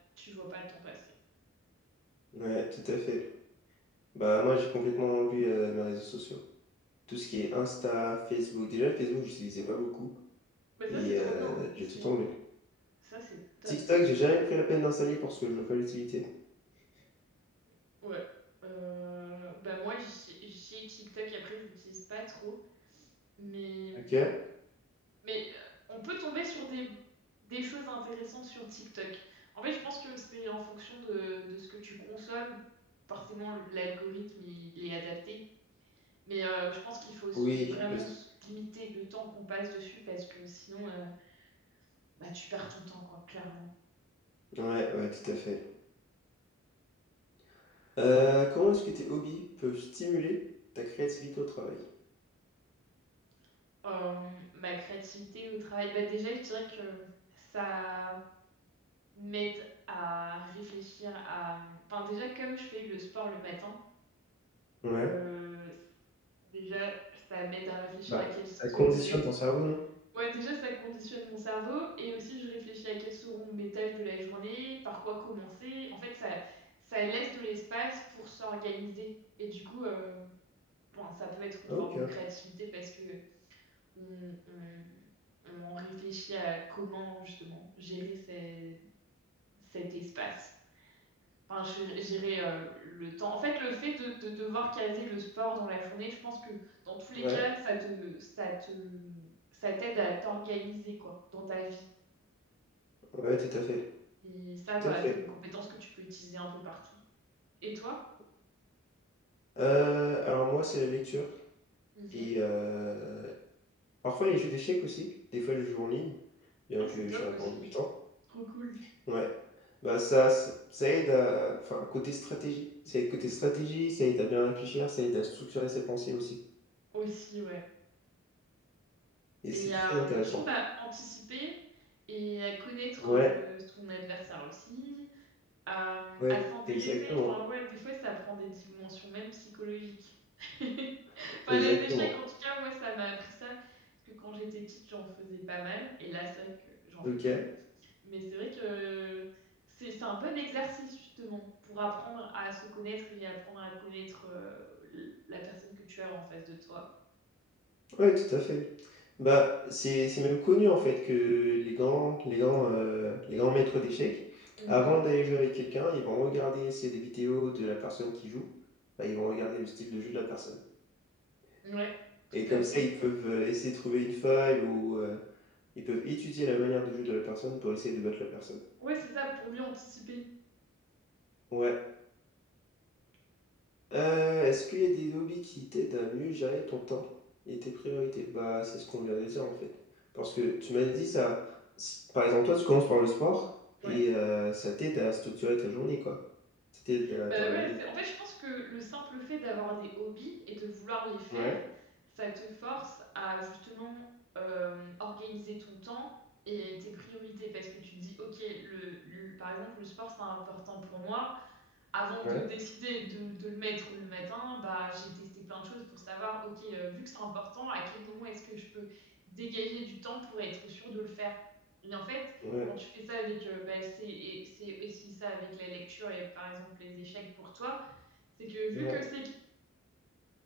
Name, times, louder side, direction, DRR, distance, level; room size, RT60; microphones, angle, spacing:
voice 1, 0.2-1.0 10.8-12.1 13.0-13.8 18.0-18.2 18.6-22.5 22.9-23.1 23.4-24.4 25.2-27.0 27.5-32.6 33.1-35.4 36.3-41.5 42.2-43.7 53.8-57.1 57.3-58.2 59.2-63.8 65.0-65.7 66.5-69.2 70.1-79.1 79.4-80.3 80.9-83.2 83.5-83.6 84.0-84.9 85.4-88.9 89.6-90.5 90.8-90.9 91.5-99.3 99.6-101.8 104.2-106.8 107.6-108.0 112.0-112.3 116.8-117.7 118.3-118.8 126.9-127.6 129.5-131.5 132.1-135.3 135.7-140.1 140.4-140.9 141.2-146.5 146.8-147.4 148.0-149.3 149.8-156.8 164.6-164.9 171.6-171.9 172.3-172.8 178.8-180.2 193.8-194.0 197.1-201.6 202.2-204.0 204.3-206.1 206.5-211.5 211.9-221.4 221.8-222.2 222.6-227.9 228.4-229.3, right 3 dB, 65° right, -1 dB, 0.6 m, -40 dB
voice 2, 2.3-3.3 4.1-6.4 7.1-10.1 10.9-12.3 13.7-16.2 23.9-24.3 37.3-38.0 44.5-45.6 48.0-50.4 50.8-51.8 64.8-65.1 68.1-68.2 68.6-69.8 81.7-82.1 97.2-97.4 103.2-103.8 104.8-105.1 109.6-111.3 112.1-113.3 114.0-116.1 116.7-117.9 119.1-119.3 119.8-126.3 129.4-130.4 133.0-133.3 136.2-136.4 136.7-137.3 141.5-142.1 147.0-147.4 158.0-158.7 159.2-168.5 169.0-170.6 172.3-175.2 175.9-178.6 181.5-181.8 183.9-187.1 187.5-189.7 190.1-193.5 193.8-196.2 196.9-197.8 201.3-201.6 212.2-212.4 222.4-222.7 228.7-229.0, left 1 dB, 30° left, -4 dB, 0.5 m, -31 dB
2.7 x 2.2 x 2.3 m, 0.73 s
head